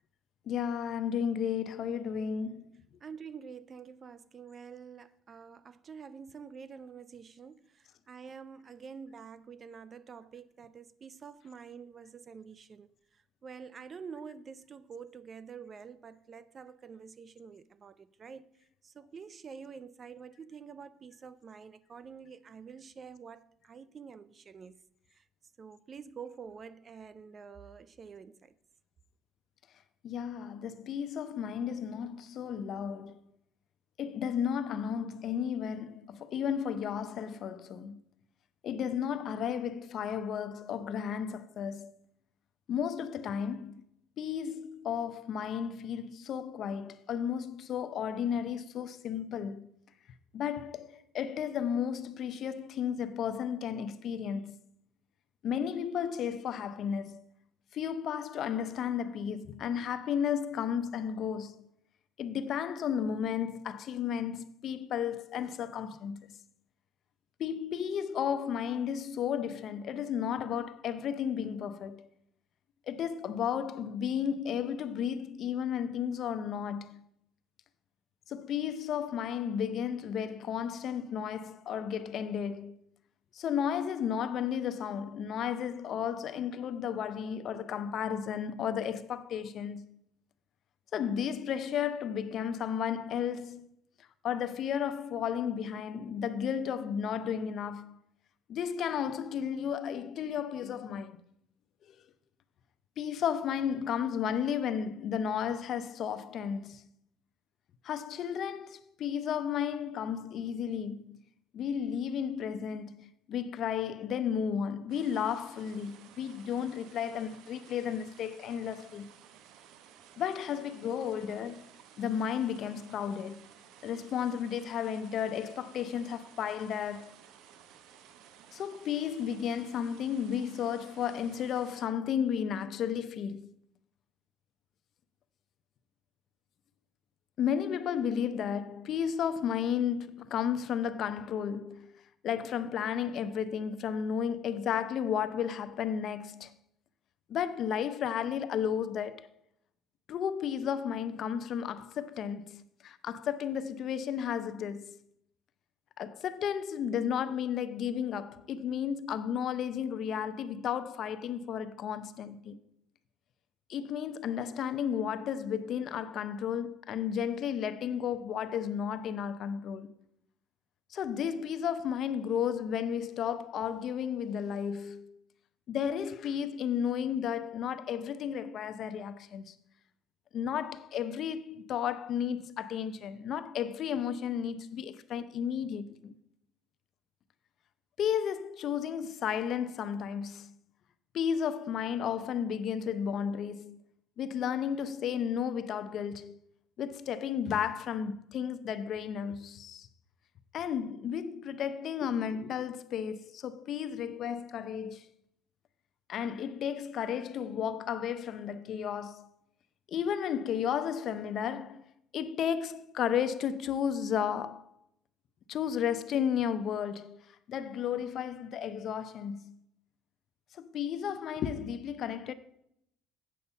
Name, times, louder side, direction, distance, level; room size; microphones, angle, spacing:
voice 1, 0.5-2.7 30.0-33.2 34.0-38.0 38.6-41.9 42.7-43.8 44.2-49.7 50.3-54.6 55.4-57.2 57.7-61.7 62.2-66.4 67.4-72.1 72.9-77.0 78.3-82.8 83.3-90.0 90.9-93.7 94.2-98.0 98.5-101.2 101.9-102.0 103.0-106.8 107.8-111.2 111.5-119.1 120.2-121.7 122.0-123.5 123.8-127.2 128.5-133.5 137.4-146.5 147.3-149.3 150.1-155.0 156.0-162.6 163.7-169.9 170.9-175.2 175.7-179.5 180.3-186.1 188.0-190.5 191.1-193.8 194.2-196.4 196.8-199.9 200.5-205.0 206.1-209.3 209.9-211.8 212.1-214.6 215.5-219.6 220.5-222.3, left 8 dB, 50° left, 0.6 m, -33 dB
voice 2, 3.0-12.9 13.4-18.5 18.8-24.8 25.1-25.2 25.6-28.5, right 6 dB, 35° right, 0.4 m, -48 dB
sound 1, 114.9-131.9, right 9 dB, 70° right, 0.8 m, -56 dB
8.4 x 6.9 x 5.5 m
cardioid pair, 125°, 0 cm